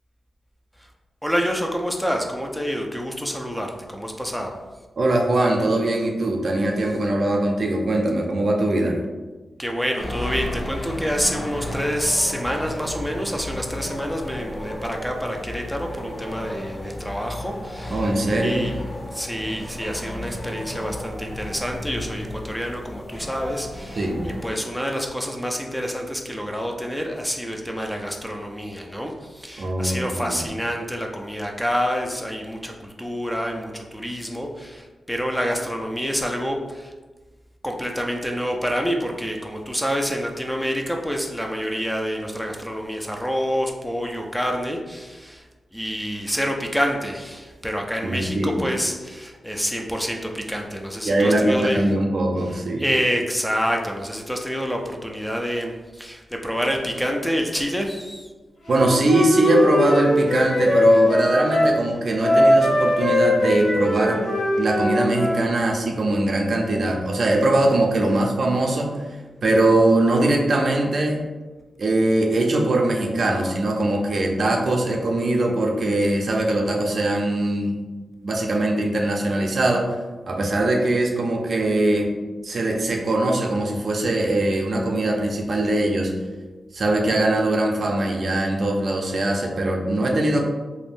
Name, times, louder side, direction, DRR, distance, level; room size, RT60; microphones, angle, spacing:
voice 1, 1.2-4.6 9.6-18.0 18.4-18.7 19.1-24.1 24.4-36.9 37.6-45.4 45.7-51.8 52.8-58.3, equal, 5° left, 2 dB, 0.4 m, -27 dB
voice 2, 5.0-9.0 17.9-18.7 24.0-24.2 29.6-30.4 48.0-48.6 51.0-52.8 58.7-64.2 64.6-71.2 71.8-77.7 78.2-79.9 80.3-82.1 82.4-86.1 86.7-90.4, right 1 dB, 60° right, 1 dB, 0.5 m, -21 dB
sound 1, 10.0-24.5, left 1 dB, 40° left, 0.9 m, -34 dB
Wind instrument woodwind instrument, 58.6-61.7 62.2-65.5, left 1 dB, 75° left, 1.4 m, -20 dB
3.4 x 2.1 x 2.5 m, 1.3 s
cardioid pair, 60°, 0 cm